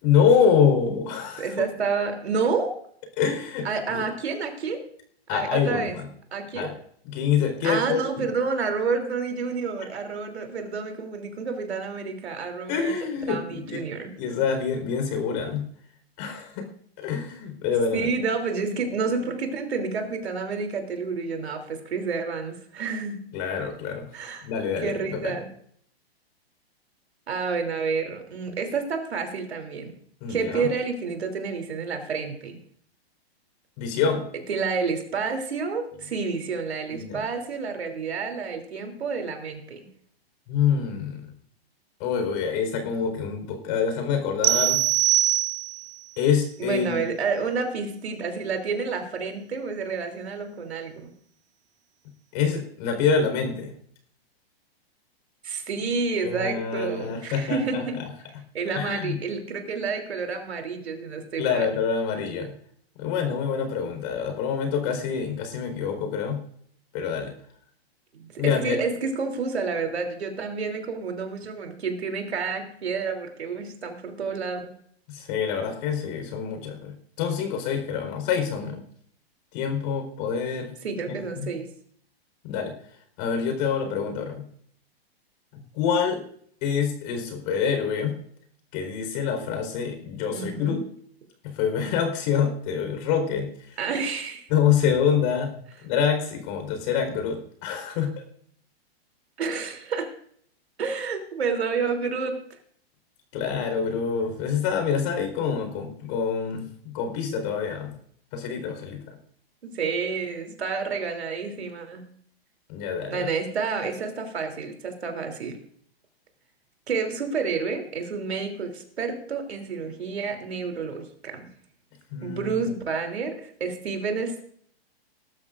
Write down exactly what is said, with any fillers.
No. Esa está. ¿No? ¿A, a quién? ¿A quién? A- A- otra Iron vez. Man. ¿A quién? Ah, ¿quién es el- ¿Qué Ah, actor? no, perdón, a Robert Downey junior A Robert, perdón, me confundí con Capitán América. A Robert Downey Y, junior y estaba bien, bien segura. Pero bueno, Sí, no, pues yo es que no sé por qué te entendí Capitán América, te lo juro. Y yo, no, pues Chris Evans. claro, claro. Dale, dale, Qué te toca. risa. Ah, bueno, a ver. mm, Esta está fácil también. ¿Qué piedra Ya. del infinito tiene visión en la frente? Visión. Eh, ¿La del espacio? Sí, visión. La del Ya. espacio, la realidad, la del tiempo, de la mente. Mm. Uy, uy, ahí está como que un poco. Déjame acordar. Es Bueno, a ver, en. ah, una pistita. Si la tiene en la frente, pues relaciónalo con algo. Es la piedra de la mente. Sí, exacto. Ah. El amarillo, el, creo que es la de color amarillo, si no estoy Claro, mal. color amarillo. Muy bueno, muy buena pregunta, la verdad. Por un momento casi, casi me equivoco, creo. Pero dale. Es Mira, que, mira. es que es confusa, la verdad. Yo también me confundo mucho con quién tiene cada piedra, porque uy, están por todo lado. Sí, la verdad es que sí, son muchas. Pues. Son cinco o seis, creo, ¿no? Seis son, ¿no? Tiempo, poder. Sí, creo que son seis. Dale. A ver, yo te hago la pregunta ahora. ¿Cuál es el superhéroe que dice la frase Yo soy Groot? Ujú. En primera opción te doy Rocket, Ay, como segunda Drax y como tercera Groot. pues obvio, Groot. Claro, Groot. Pues está, mira, está ahí con, con, con, con pista todavía. Facilita, facilita. Sí, está regaladísima. Ya, dale. Bueno, esta, esta está fácil, esta está fácil. ¿Qué superhéroe es un médico experto en cirugía neurológica? Bruce Mm, Banner, Steven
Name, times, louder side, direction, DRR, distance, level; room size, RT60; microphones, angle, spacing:
voice 1, 0.0-1.5 3.2-4.1 5.3-6.1 6.5-6.7 7.0-8.3 12.7-13.8 14.2-15.6 16.2-16.7 17.0-18.1 23.3-25.3 30.2-30.7 33.8-34.2 36.9-37.2 40.5-41.2 42.0-44.8 46.2-47.1 52.3-53.7 56.2-58.0 58.7-59.2 61.4-62.5 63.0-66.4 66.9-67.3 68.4-68.8 75.1-78.8 79.5-80.7 81.1-81.5 82.4-82.7 83.2-84.4 85.5-86.2 86.6-88.2 88.7-90.8 91.4-93.8 94.5-98.2 103.3-107.9 108.3-109.2 112.7-113.3 122.1-122.7, left 7 dB, 45° left, 5 dB, 4.4 m, -26 dB
voice 2, 1.4-2.7 3.6-4.8 5.3-6.0 6.3-6.7 7.6-12.9 13.3-14.2 17.9-23.2 24.1-24.5 24.8-25.5 27.3-30.0 30.3-32.6 34.5-39.9 46.6-51.1 55.4-58.0 58.5-61.7 68.1-74.7 80.8-81.7 90.3-90.8 93.8-94.5 99.4-100.1 100.8-102.4 109.6-112.0 113.1-115.6 116.9-121.5 122.2-124.4, right 5 dB, 85° right, 5 dB, 3.3 m, -29 dB
sound 1, 44.4-46.0, right 15 dB, 35° right, 1.3 m, -22 dB
20.0 x 13.0 x 2.6 m, 0.62 s
hypercardioid pair, 130°, 31 cm